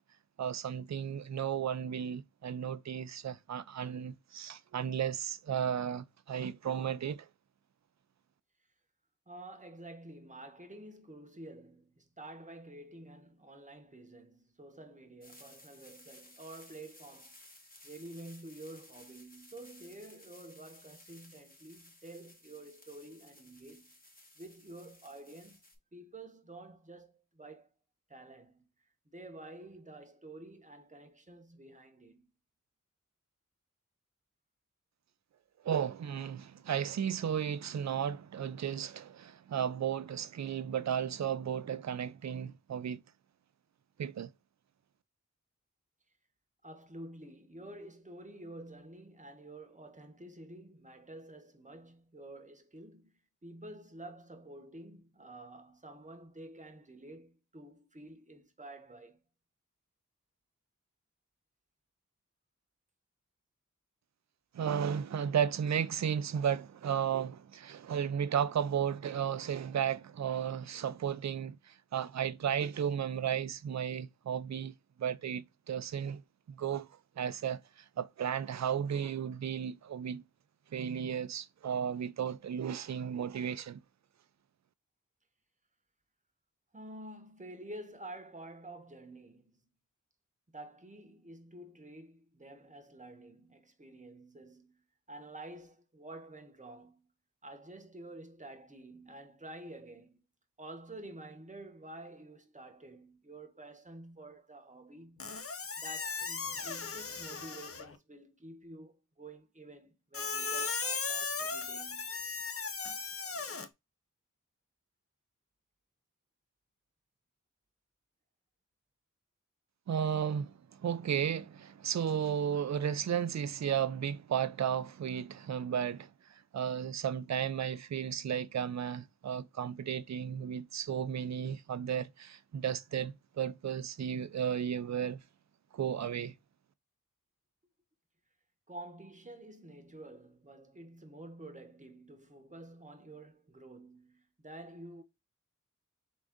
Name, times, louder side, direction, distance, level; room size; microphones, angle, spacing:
voice 1, 0.4-7.3 35.6-43.0 44.0-44.3 64.5-74.7 75.0-76.2 76.5-76.9 77.2-80.2 80.7-83.8 119.9-135.2 135.7-136.3, right 8 dB, 60° right, 0.4 m, -34 dB
voice 2, 9.3-17.4 17.8-23.9 24.4-25.6 25.9-27.7 28.1-28.7 29.1-32.3 46.6-59.2 86.7-89.6 90.5-97.0 97.4-100.2 100.6-105.3 105.8-112.0 138.7-145.0, right 1 dB, 25° right, 1.0 m, -50 dB
sound 1, 15.2-25.8, left 1 dB, 25° left, 1.3 m, -58 dB
Squeak, 105.2-108.0 110.1-113.7, left 5 dB, 45° left, 0.6 m, -37 dB
3.8 x 3.7 x 3.6 m
wide cardioid pair, 65°, 32 cm